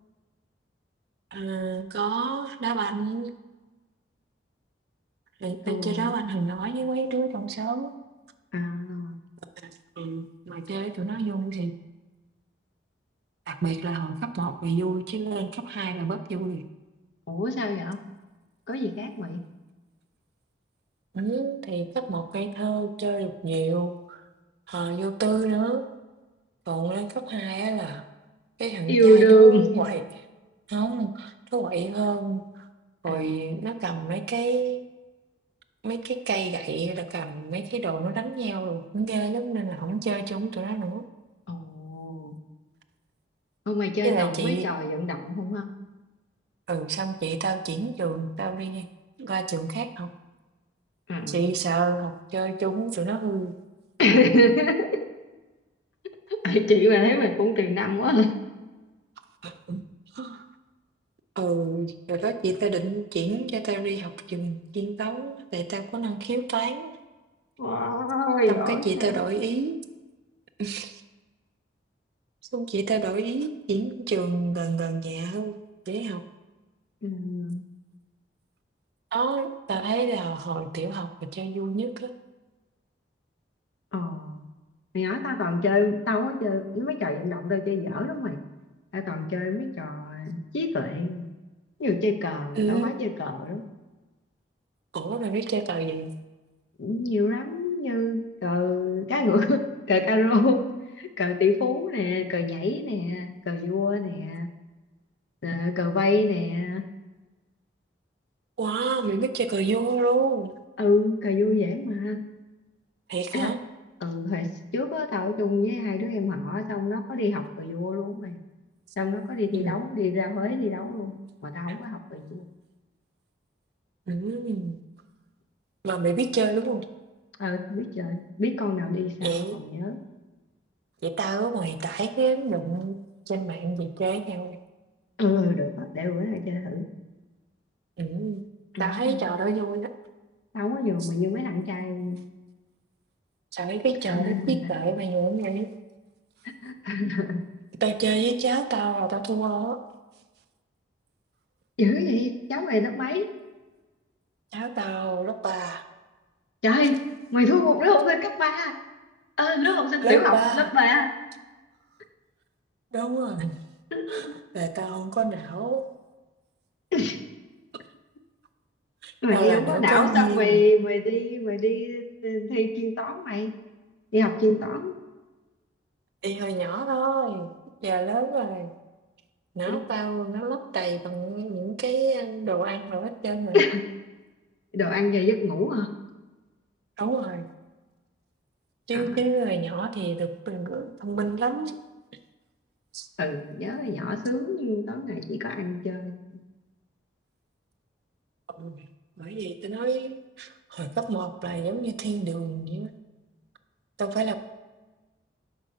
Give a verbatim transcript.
À, có đá banh thì tôi chơi đá banh thằng nhỏ với mấy đứa trong xóm. À, ừ, mà chơi tụi nó vui thì đặc biệt là hồi cấp một là vui chứ lên cấp hai là bớt vui. Ủa sao vậy? Có gì khác vậy? Ừ, thì cấp một ngây thơ chơi được nhiều, hồi vô tư nữa, còn lên cấp hai á là cái thằng Yêu trai đương nó quậy, không nó quậy hơn, rồi nó cầm mấy cái mấy cái cây gậy là cầm mấy cái đồ nó đánh nhau rồi cũng ghê lắm nên là không chơi chung tụi nó nữa. Ồ. Ô mày chơi đồng chị... mấy trò vận động không hả? Ừ, xong chị tao chuyển trường, tao đi qua trường khác học. À. Chị sợ học chơi chung tụi nó hư. Chị mà thấy mày cũng tiền năm quá. Ừ, rồi đó chị ta định chuyển cho tao đi học trường chuyên tấu để tao có năng khiếu toán. Wow, xong cái chị tao đổi ý. Xong chị tao đổi ý chuyển trường gần gần nhà hơn để học. Ừ. Đó, tao thấy là hồi tiểu học là chơi vui nhất á. Ồ, mày nói tao toàn chơi, tao có chơi mấy trò vận động tao chơi dở lắm mày. Tao toàn chơi mấy trò trí tuệ, nhiều chơi cờ, ừ. Tao mới chơi cờ đó. Ủa mày biết chơi cờ gì? Nhiều lắm, như cờ cá ngựa, cờ caro, cờ tỷ phú nè, cờ nhảy nè, cờ vua nè, cờ vây nè. Wow, mày biết chơi cờ vua luôn. Ừ, cờ vua dễ mà. Thiệt hả? Ừ, hồi trước á tao ở chung với hai đứa em họ, xong nó có đi học cờ vua luôn mày. Xong nó có đi thi đấu, đi ra Huế đi đấu luôn, mà tao không có học cờ vua. Ừ. Mà mày biết chơi đúng không? Ờ, biết chơi, biết con nào đi sao ừ. Còn nhớ. Vậy tao ở ngoài tải cái ứng dụng trên mạng gì chơi nhau. Ừ, được, để bữa nay chơi thử. Ừ. Tao thấy trò đó vui đó. Tao không có vừa mà như mấy thằng trai. Sao cái trò nó biết lợi mà nhiều như vậy? Tao chơi với cháu tao rồi tao thua đó. Dữ vậy? Cháu mày lớp mấy? Cháu tao lớp ba. Trời, mày thua một đứa học sinh cấp ba. Ờ, đứa học sinh tiểu học lớp ba. Đúng rồi. Là tao không có não. Mày không có não xong mày, mày đi mày đi thi chuyên toán mày. Đi học chuyên toán. Đi hồi nhỏ thôi, giờ lớn rồi. Não ừ. Tao nó lấp đầy bằng những cái đồ ăn rồi hết trơn rồi. Đồ ăn về giấc ngủ hả? Đúng rồi. Chứ à. Chứ hồi nhỏ thì được thông minh lắm. Ừ, nhớ hồi nhỏ sướng nhưng tối ngày chỉ có ăn chơi. Ừ, bởi vì tôi nói hồi cấp một là giống như thiên đường vậy. Tao phải là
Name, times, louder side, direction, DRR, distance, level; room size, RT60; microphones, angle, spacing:
voice 1, 1.3-3.3 5.4-7.9 9.6-9.7 10.0-11.7 13.5-16.6 21.1-24.2 24.7-25.8 26.7-28.0 28.6-30.0 30.7-32.4 33.0-34.8 35.8-41.0 44.0-44.7 46.7-48.9 49.2-50.1 51.3-53.5 59.4-59.8 60.2-60.4 61.4-66.9 68.5-69.8 70.6-71.0 72.5-75.6 75.9-76.2 79.1-82.1 92.6-92.9 94.9-96.1 108.6-110.5 113.1-113.6 119.5-119.8 121.7-121.8 124.1-124.8 125.8-126.8 129.2-129.6 131.0-133.0 133.3-134.6 138.0-138.4 138.8-139.9 143.5-145.7 147.8-149.8 154.5-155.8 160.0-160.7 162.9-163.5 164.1-165.8 169.0-170.6 176.2-177.5 177.8-178.7 179.6-183.6 187.0-187.4 188.9-191.8 192.9-193.1 198.6-198.8 199.2-202.9 204.0-204.3, right 4 dB, 60° right, 8 dB, 0.3 m, -28 dB
voice 2, 5.6-6.1 8.5-9.2 17.3-18.0 18.7-19.4 28.9-29.9 33.1-33.4 41.5-42.4 43.7-45.7 51.1-51.5 54.0-54.9 56.4-58.3 67.6-69.2 77.0-77.6 83.9-84.4 84.9-88.4 88.9-91.3 91.8-93.6 96.8-99.6 99.9-100.6 101.0-104.5 105.4-106.8 110.8-112.2 113.3-113.5 114.0-114.5 114.7-118.4 119.0-121.1 121.4-122.5 127.4-130.0 135.2-136.8 138.7-139.2 140.5-142.2 144.1-144.7 146.6-147.4 151.8-153.3 156.6-157.0 157.3-158.7 159.4-161.1 163.9-164.3 166.9-167.2 169.2-173.5 174.1-174.9 179.7-179.8 183.5-183.8 184.7-185.9 188.9-189.0 193.2-196.4, left 2 dB, 75° left, 8 dB, 0.5 m, -25 dB
6.4 x 3.7 x 5.0 m, 1.2 s
head